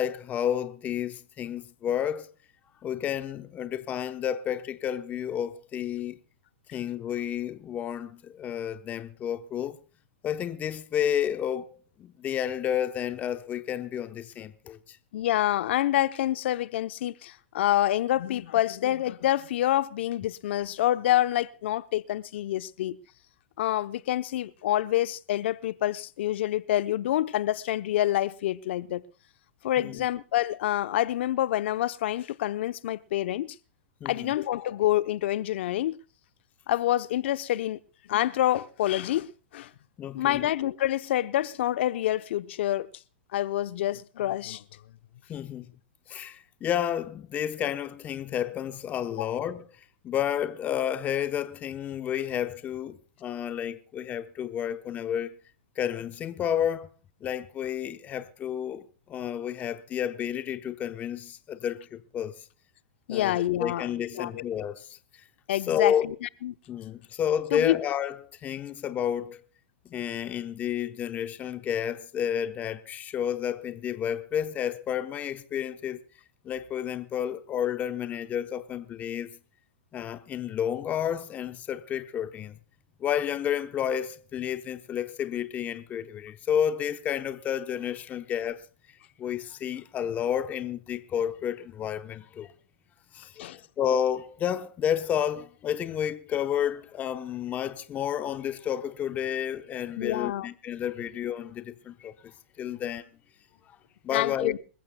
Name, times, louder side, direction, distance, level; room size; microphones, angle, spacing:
voice 1, 0.0-2.3 2.8-6.2 6.7-9.8 10.2-15.0 29.8-30.1 34.0-34.3 40.0-40.5 45.3-45.7 46.1-55.4 55.8-56.9 57.2-62.5 63.1-65.0 65.7-66.1 66.7-69.4 69.9-76.0 76.4-79.4 79.9-82.6 83.0-88.6 89.2-92.5 93.1-103.0 103.7-103.8 104.0-104.5, left 9 dB, 25° left, 0.9 m, -31 dB
voice 2, 15.1-23.0 23.6-29.0 29.6-33.6 34.0-36.0 36.7-37.8 38.1-39.7 40.1-42.9 43.3-44.6 49.2-49.3 63.1-63.8 64.2-64.3 65.5-66.5 67.5-67.8 93.4-93.6 100.0-100.5 104.1-104.6, left 13 dB, 65° left, 0.7 m, -27 dB
26.5 x 15.0 x 2.2 m
hypercardioid pair, 130°, 7 cm